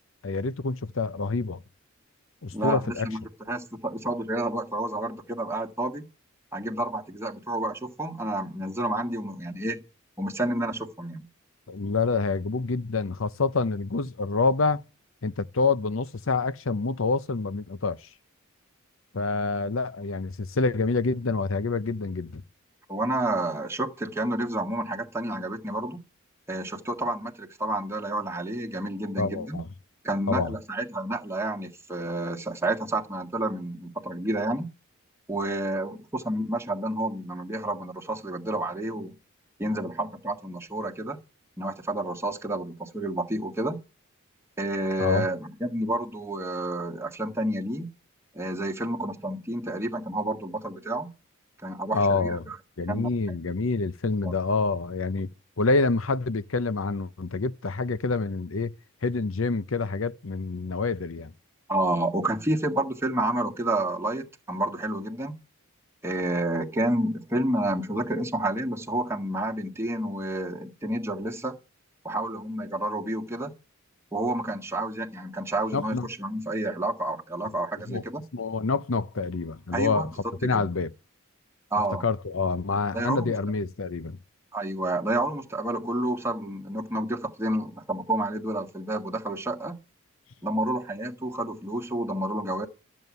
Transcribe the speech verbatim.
يا ريت تكون شفتها، رهيبه، اسطوره لا في لسه ما الاكشن. شفتهاش، لسه لسه برضه شغالها دلوقتي، عاوزها برضه كده ابقى قاعد فاضي، هجيب الاربع اجزاء بتوعه بقى اشوفهم، انا منزلهم عندي وم- يعني ايه، ومستني ان انا اشوفهم يعني. لا لا، هيعجبوك جدا، خاصه الجزء الرابع. انت بتقعد بالنص ساعه اكشن متواصل ما بينقطعش. فلا يعني سلسله جميله جدا وهتعجبك جدا جدا. هو انا شفت الكيانو ريفز عموما حاجات تانية عجبتني برضه. آه، شفته طبعا ماتريكس، طبعا ده لا يعلى عليه، جميل جدا جدا. طبعا. كان نقله طبعا. ساعتها، نقله يعني في سا- ساعتها ساعه ما طلع من من فتره كبيره يعني. وخصوصا المشهد ده ان هو لما بيهرب من الرصاص اللي بيتضرب عليه وينزل الحركه بتاعته المشهوره كده، ان هو يتفادى الرصاص كده بالتصوير البطيء وكده. اه. آه، عجبني برضو آه، افلام تانية ليه، آه، زي فيلم كونستانتين تقريبا، كان هو برضو البطل بتاعه، كان ارواح شريره اه، بقى بتتجمع جميل وحاجات جميل الفيلم ده، كده. اه يعني قليل لما حد بيتكلم عنه. انت جبت حاجه كده من الايه، هيدن جيم كده، حاجات من النوادر يعني. اه وكان في في برضه فيلم عمله كده لايت، كان برضه حلو جدا. آه كان فيلم أنا مش متذكر اسمه حاليا، بس هو كان معاه بنتين وتينيجر لسه، وحاولوا هم يجرروا بيه وكده، وهو ما كانش عاوز يعني يعني ما كانش عاوز ان هو نوك نوك. يخش معاهم في اي علاقه او علاقه او حاجه زي اسمه كده. اسمه نوك نوك تقريبا، اللي ايوه هو بالظبط خبطتين على كده. الباب. اه افتكرته، اه، مع ضيعوا انا له دي مست... ارميز تقريبا. ايوه ضيعوا له مستقبله كله بسبب النوك نوك دي، الخبطتين اللي خبطوهم عليه دول في الباب ودخلوا الشقه، دمروا له حياته، خدوا فلوسه ودمروا له جوازه.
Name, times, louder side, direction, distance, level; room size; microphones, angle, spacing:
voice 1, 0.2-1.6 2.4-3.1 11.7-14.8 15.2-18.0 19.1-22.4 29.2-29.7 30.3-30.5 45.0-45.3 51.9-52.5 52.8-55.3 55.6-58.7 59.0-61.3 75.7-76.1 77.9-78.0 78.3-80.1 80.4-80.9 82.0-84.2, left 3 dB, 70° left, 0.7 m, -27 dB
voice 2, 2.5-6.0 6.5-9.9 10.2-11.3 22.9-26.0 26.5-29.6 30.0-34.7 35.3-39.2 39.6-41.2 41.6-43.8 44.6-47.9 48.3-51.1 51.6-52.6 52.9-53.4 54.2-54.3 61.7-65.4 66.0-71.6 72.0-73.5 74.1-78.2 79.7-80.1 80.4-80.7 81.7-82.0 82.9-83.3 84.5-89.8 90.4-92.7, right 1 dB, 10° right, 1.6 m, -30 dB
13.0 x 7.3 x 9.5 m
head